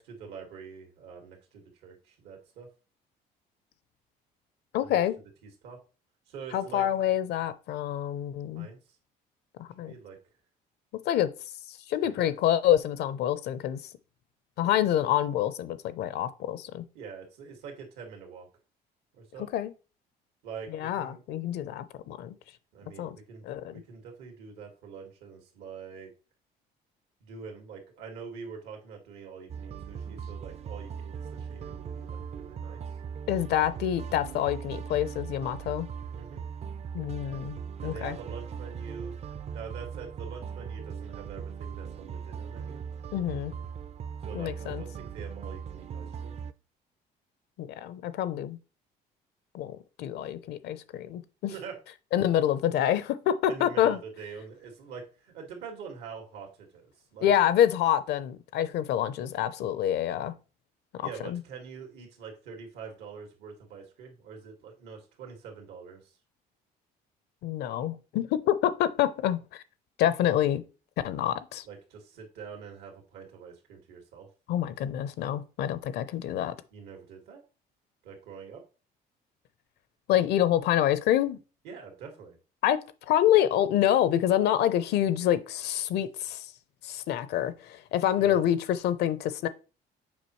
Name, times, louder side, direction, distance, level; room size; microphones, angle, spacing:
voice 1, 0.0-2.7 4.8-5.0 5.4-5.8 6.3-6.9 8.5-8.8 9.9-10.2 12.0-12.4 14.6-14.8 16.9-18.5 19.1-19.5 20.4-21.2 22.7-26.1 27.2-32.8 36.1-36.4 37.8-39.2 39.5-42.9 44.3-46.4 51.5-51.8 53.5-57.3 61.0-66.2 70.3-70.4 71.6-74.3 76.7-77.4 78.0-78.6 81.6-82.4 88.2-88.4, right 6 dB, 90° right, 2.2 m, -45 dB
voice 2, 4.7-5.2 6.5-8.7 9.6-9.9 11.1-11.3 11.7-13.8 14.6-16.8 19.5-19.7 20.7-22.4 23.0-23.2 23.4-23.7 33.3-35.9 36.9-37.6 37.8-38.2 43.1-43.5 44.3-44.8 47.6-48.6 49.5-51.5 52.1-54.0 57.2-60.3 60.9-61.4 67.4-69.6 70.0-70.6 71.0-71.6 74.5-76.5 80.1-81.4 82.6-82.8 83.1-86.5 86.8-89.5, left 11 dB, 75° left, 0.7 m, -27 dB
sound 1, 29.5-46.5, right 7 dB, 40° right, 0.5 m, -39 dB
7.3 x 5.1 x 3.1 m
cardioid pair, 110°, 17 cm